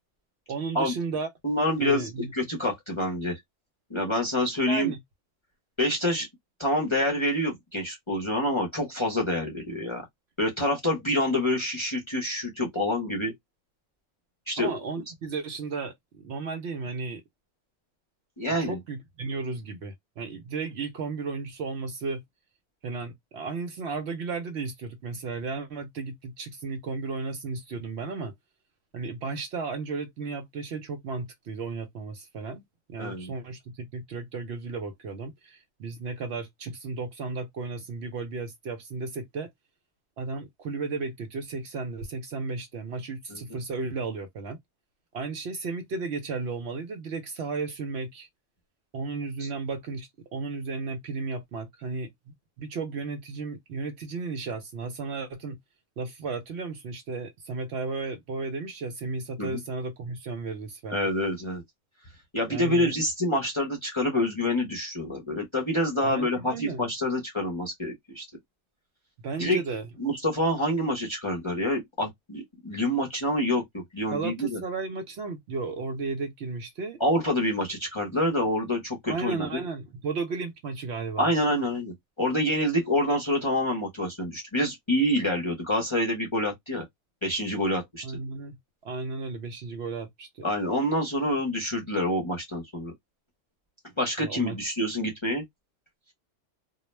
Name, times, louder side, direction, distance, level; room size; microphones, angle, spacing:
voice 1, 0.5-1.3 1.8-2.3 4.7-5.0 14.6-17.2 18.6-22.2 22.8-28.3 28.9-32.6 32.9-39.5 40.2-44.6 45.1-48.3 48.9-52.1 52.6-55.6 56.0-61.1 62.5-62.9 66.0-66.9 69.2-69.9 74.1-77.0 79.1-81.3 88.0-88.6 88.8-90.4 94.2-94.6, right 4 dB, 65° right, 0.7 m, -34 dB
voice 2, 1.4-3.4 3.9-4.9 5.8-6.3 6.6-10.0 10.4-13.3 14.5-14.7 18.4-18.8 33.0-33.3 43.3-43.4 49.4-49.5 59.4-59.6 60.9-61.6 62.3-68.2 69.4-69.6 70.0-74.6 77.0-79.6 81.2-86.8 87.2-88.0 90.4-92.9 94.0-95.4, left 1 dB, 30° left, 0.6 m, -27 dB
2.3 x 2.0 x 3.0 m
omnidirectional pair, 1.4 m